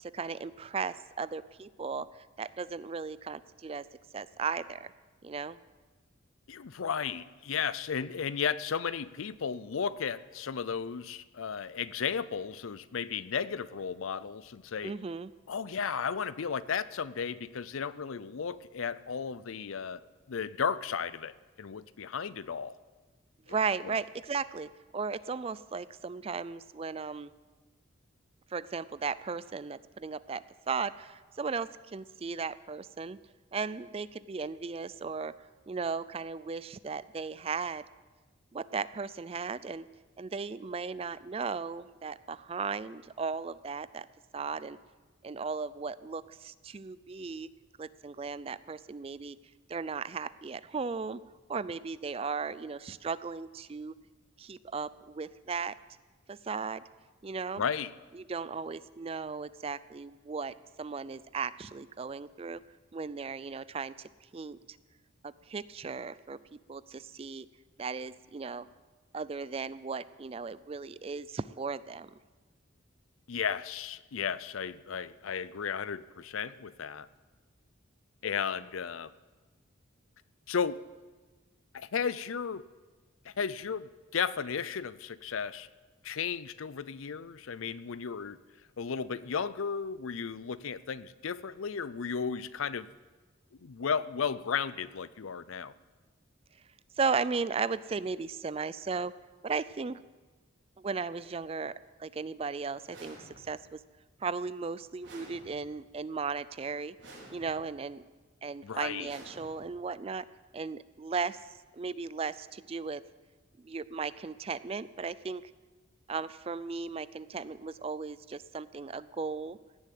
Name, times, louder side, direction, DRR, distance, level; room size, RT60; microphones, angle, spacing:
voice 1, 0.0-3.9 4.1-4.9 5.2-5.6 14.8-15.3 23.5-27.3 28.5-33.2 33.5-35.3 35.7-37.8 38.5-39.9 40.2-44.1 44.3-44.8 45.2-47.5 47.8-49.4 49.7-51.2 51.5-53.9 54.4-55.8 56.3-56.8 57.2-57.6 58.1-62.6 62.9-64.6 65.2-67.5 67.8-68.7 69.1-72.1 97.0-99.1 99.4-100.0 100.8-101.7 102.0-103.8 104.2-106.9 107.3-108.0 108.4-110.2 110.5-111.4 111.7-113.0 113.6-115.4 116.1-119.6, right 5 dB, 30° right, 17 dB, 0.3 m, -36 dB
voice 2, 6.5-15.0 15.5-20.0 20.3-22.7 23.8-23.9 57.6-57.9 73.3-77.1 78.2-79.1 80.5-80.8 81.7-82.6 83.3-85.7 86.0-88.4 88.8-92.9 93.6-95.7 108.6-109.1, left 6 dB, 80° left, 17 dB, 0.5 m, -34 dB
sound 1, 102.9-103.7 105.0-105.9 107.0-107.8 109.0-109.9, right 1 dB, 60° right, 5.3 m, -52 dB
17.0 x 7.0 x 9.3 m, 1.3 s
head